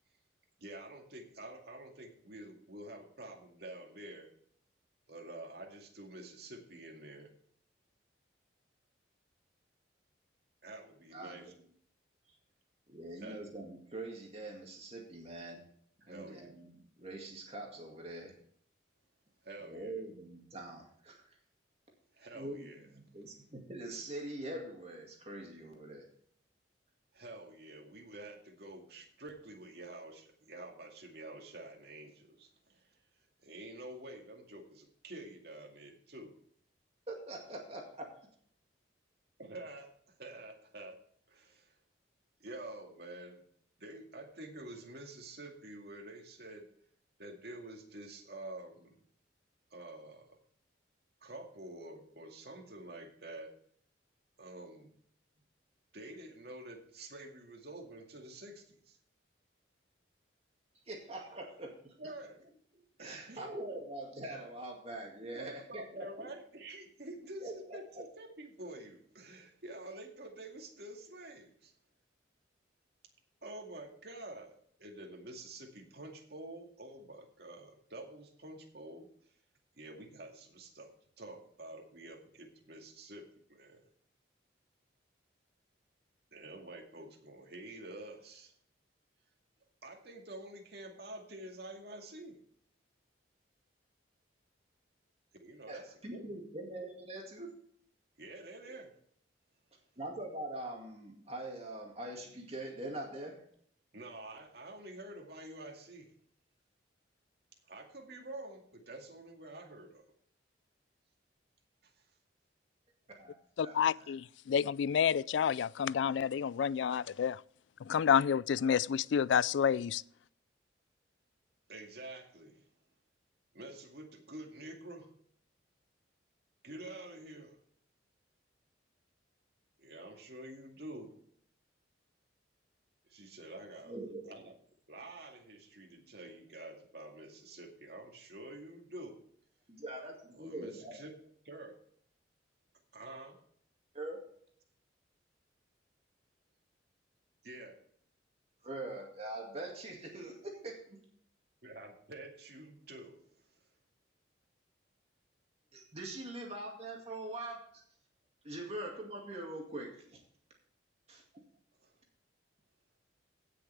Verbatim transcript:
Yeah, I don't think I don't, I don't think we'll we'll have a problem down there, but uh, I just threw Mississippi in there. That would be um, nice. Yeah, you know it's gonna be crazy there in Mississippi, man. Hell yeah. Racist cops over there. Hell yeah. Town. Hell yeah. It's the city everywhere. It's crazy over there. Hell yeah. We would have to go strictly with Yahweh Shimmy Yahushua and the angels. There ain't no way. Them jokers will kill you down there too. Yo, man. They, I think it was Mississippi where they said that there was this um, uh, couple or, or something like that. Um, they didn't know that slavery was over until the sixties. Yeah. Right. I heard about that a while back, yeah. Right? This is Mississippi for you. Yo, they thought they were still slaves. Oh my God. And then the Mississippi Punch Bowl. Oh my God. Doubles Punch Bowl. Yeah, we got some stuff to talk about if we ever get to Mississippi, man. Damn, white folks gonna hate us. I think the only camp out there is I U I C. You know, that's people there too? Yeah, they're there. Now, I'm talking about um, I, um, I S P K, they're not there? No, I, I only heard of I U I C. I could be wrong, but that's the only way I heard of. So lucky. They gonna be mad at y'all. Y'all come down there, they gonna run y'all out of there. Don't come down here with this mess. We still got slaves. Exactly. Messing with the good Negro. Get out of here. Yeah, I'm sure you do. She said, I got a lot of history to tell you guys about Mississippi. I'm sure you do. Yeah, that's well, Mississippi, sure. Uh-huh. Sure. Yeah. Bruh, I bet you do. I bet you do. Did she live out there for a while? Javert, come up here real quick.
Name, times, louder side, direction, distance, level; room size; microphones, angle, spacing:
voice 1, 0.6-4.3 5.1-7.3 10.6-11.5 13.2-13.4 16.0-16.5 19.4-20.0 22.1-22.8 27.1-32.8 33.4-36.3 39.4-39.9 40.2-41.0 41.3-41.7 42.4-43.5 43.8-46.7 47.2-49.0 49.7-50.4 51.2-53.5 54.4-54.9 55.9-59.0 62.0-62.5 63.0-63.4 65.3-71.7 73.4-79.1 79.8-80.9 81.2-83.9 86.3-88.5 89.8-92.4 95.4-96.2 98.2-98.9 103.9-106.1 107.7-110.0 111.8-111.9 121.7-122.6 123.5-125.1 126.6-127.6 129.8-131.1 133.1-134.0 134.3-134.5 134.9-139.2 140.3-141.1 141.4-141.7 142.9-143.4 147.4-147.8 151.6-153.2 161.8-162.0, right 1 dB, 60° right, 2.2 m, -48 dB
voice 2, 12.9-15.6 16.0-18.3 19.6-21.2 22.3-26.0 37.1-38.1 60.9-62.1 63.0-66.3 67.4-68.0 95.7-97.5 98.7-98.8 100.0-103.4 113.2-114.1 133.9-134.4 139.7-141.0 143.9-144.2 148.6-151.0 155.7-157.8 158.4-160.2 161.1-161.2, right 1 dB, 35° right, 2.2 m, -43 dB
voice 3, 113.6-117.4 117.8-120.0, left 7 dB, 75° left, 0.3 m, -29 dB
17.0 x 6.8 x 3.4 m
head